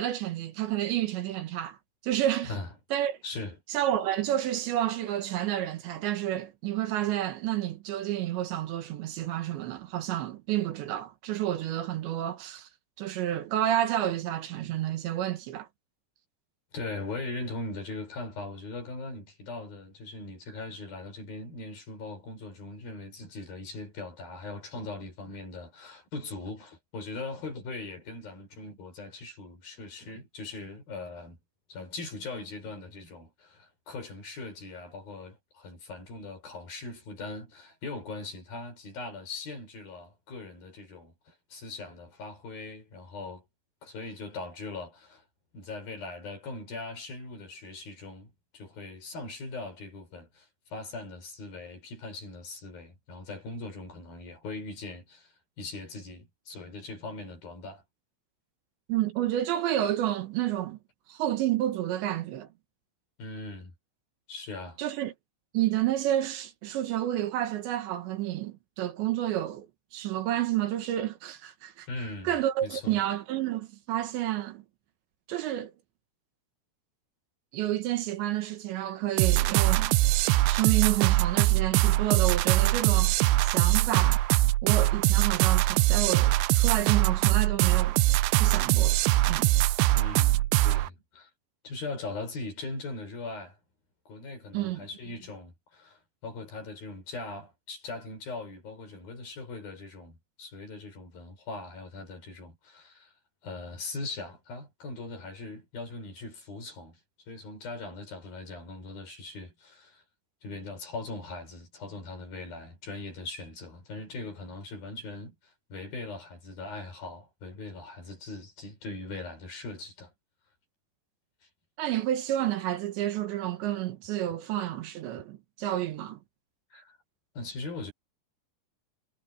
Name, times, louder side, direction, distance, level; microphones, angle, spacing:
voice 1, 0.0-1.8 2.0-2.5 2.9-3.2 3.7-12.7 13.0-15.7 58.9-60.8 61.1-62.5 64.8-65.1 65.5-69.7 69.9-71.9 72.2-74.6 75.3-75.7 77.5-79.9 80.4-84.2 84.6-88.0 88.3-89.0 89.3-89.5 94.5-94.9 121.8-126.2, right 12 dB, 70° right, 3.2 m, -30 dB
voice 2, 3.2-3.6 16.7-31.4 31.7-43.4 43.8-45.2 45.5-57.8 63.2-63.7 64.3-64.8 71.9-72.3 72.6-73.0 89.9-91.3 91.6-93.6 94.1-103.1 103.4-107.0 107.3-110.0 110.4-120.1 126.7-127.0 127.4-127.9, left 3 dB, 45° left, 6.9 m, -40 dB
sound 1, 79.2-90.9, right 17 dB, 90° right, 2.7 m, -23 dB
omnidirectional pair, 5.9 m